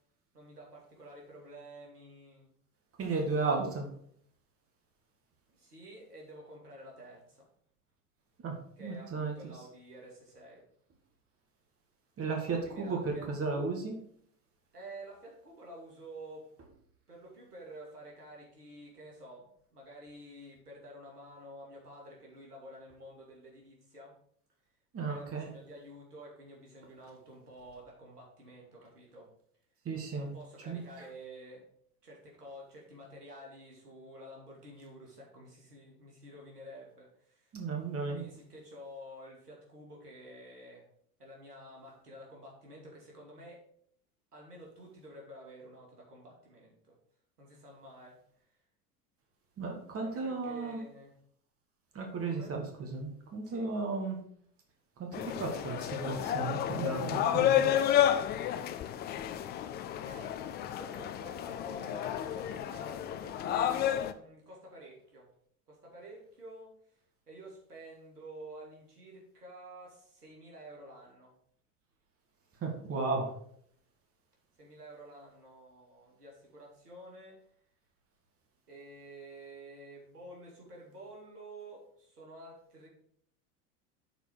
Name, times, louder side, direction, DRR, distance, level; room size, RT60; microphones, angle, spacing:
voice 1, 0.3-2.5 3.4-3.8 5.5-7.5 8.8-10.6 12.5-13.3 14.7-16.5 17.1-24.1 24.9-29.3 30.2-31.6 32.0-37.6 38.1-40.9 41.2-43.6 44.3-47.0 47.4-48.2 50.0-51.1 52.3-52.5 53.4-53.7 58.7-59.6 60.0-65.3 65.7-66.7 67.3-71.3 74.6-77.4 78.7-82.9, right 1 dB, 85° right, -2 dB, 2.4 m, -50 dB
voice 2, 3.0-3.9 8.4-9.5 12.2-14.0 24.9-25.5 29.8-30.3 30.6-31.1 37.5-38.3 49.6-50.8 51.9-54.2 55.0-58.1 72.6-73.3, right 4 dB, 30° right, 2 dB, 1.9 m, -35 dB
sound 1, 55.1-64.1, left 11 dB, 25° left, 0.4 m, -31 dB
6.9 x 4.5 x 6.2 m, 0.66 s
figure-of-eight pair, 75°, 45 cm